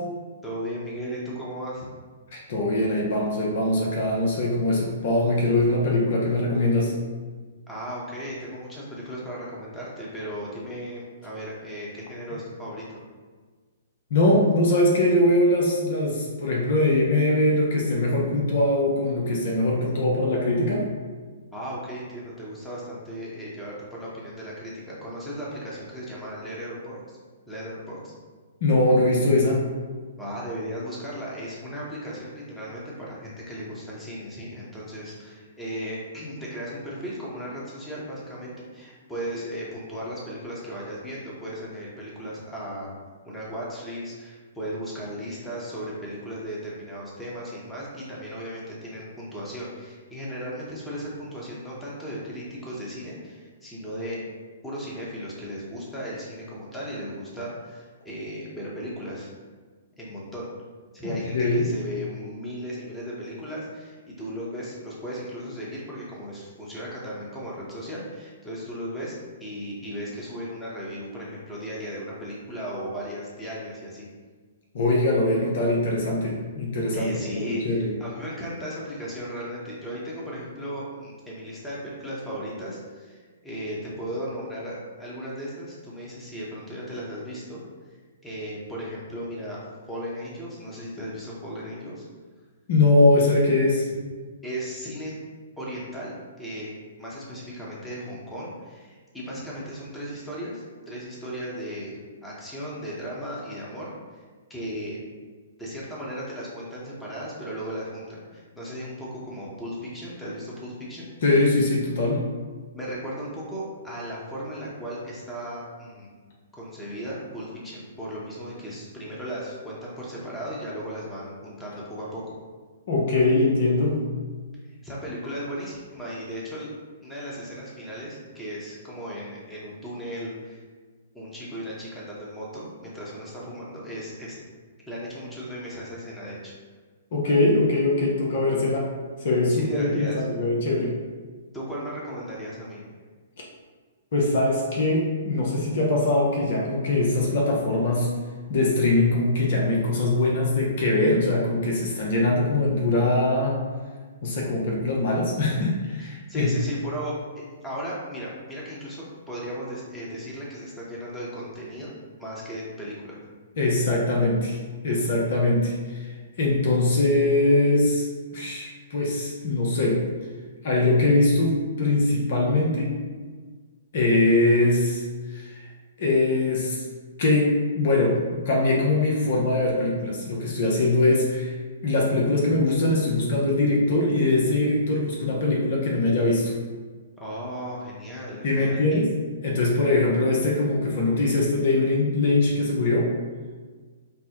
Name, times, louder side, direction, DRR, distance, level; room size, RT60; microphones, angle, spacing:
voice 1, 0.4-1.9 7.7-13.0 21.5-27.0 27.5-28.1 30.2-42.9 43.2-54.2 54.6-59.3 59.9-60.5 60.9-74.1 76.9-83.2 83.4-87.6 88.2-89.6 89.9-92.0 94.4-95.1 95.6-103.9 104.5-105.0 105.6-111.1 112.7-116.1 116.5-122.2 124.7-126.7 127.0-130.6 131.1-134.4 134.9-136.5 139.5-140.2 141.5-142.9 156.0-163.2 187.2-189.0, equal, 10° left, -6 dB, 0.9 m, -36 dB
voice 2, 2.3-6.9 14.1-20.9 28.6-29.6 61.0-61.7 74.7-77.9 92.7-93.9 111.2-112.2 122.9-124.0 137.1-138.9 139.2-140.9 144.1-148.1 148.5-153.6 154.2-156.5 163.6-164.6 164.8-166.1 166.4-168.1 168.3-170.0 170.6-173.0 173.9-175.7 176.0-176.8 177.2-181.5 181.8-186.5 188.4-189.1 189.4-193.1, left 2 dB, 55° left, -2 dB, 0.6 m, -22 dB
5.4 x 2.0 x 2.9 m, 1.4 s
figure-of-eight pair, 115°, 0 cm